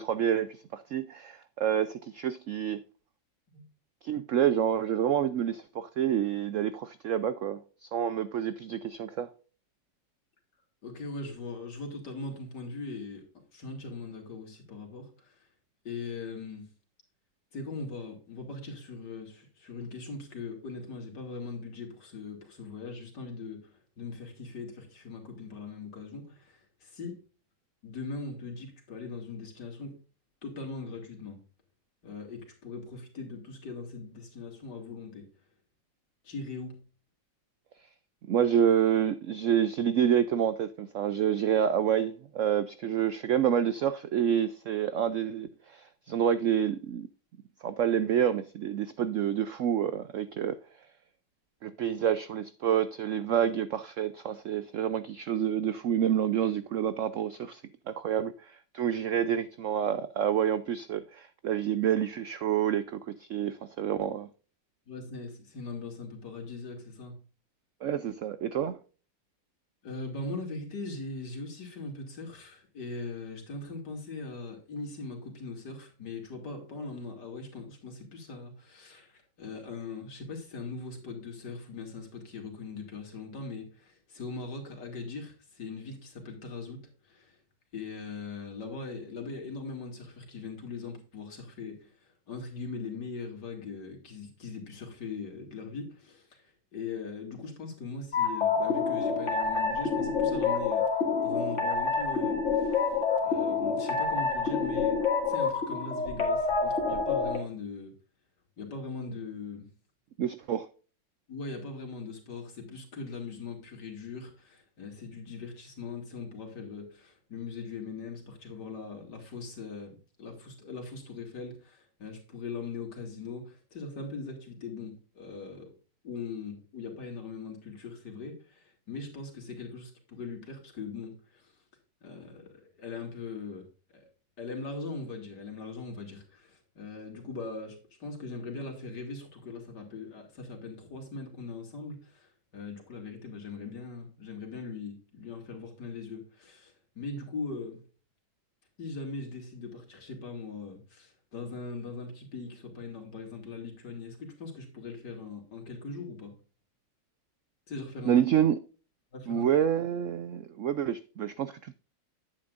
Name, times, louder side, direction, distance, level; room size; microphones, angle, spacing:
voice 1, 0.0-2.8 4.0-9.3 38.3-47.1 47.6-50.6 51.6-57.6 57.9-64.3 67.8-68.8 110.2-110.7 158.0-158.6 159.3-161.7, right 9 dB, 80° right, 0.7 m, -28 dB
voice 2, 10.8-13.2 13.5-15.4 15.8-16.7 17.5-23.6 24.0-27.2 27.8-30.0 30.4-31.4 32.0-35.3 36.2-36.8 64.9-67.2 69.8-87.4 87.7-91.9 92.3-96.4 96.7-100.8 101.2-102.8 103.2-107.9 108.6-109.7 111.3-125.7 126.0-131.5 132.0-134.0 134.4-147.8 148.8-156.3 157.7-158.2 159.1-159.5, left 4 dB, 65° left, 3.1 m, -40 dB
sound 1, 98.1-107.4, left 5 dB, 40° left, 2.5 m, -28 dB
10.5 x 8.7 x 2.5 m
omnidirectional pair, 1.9 m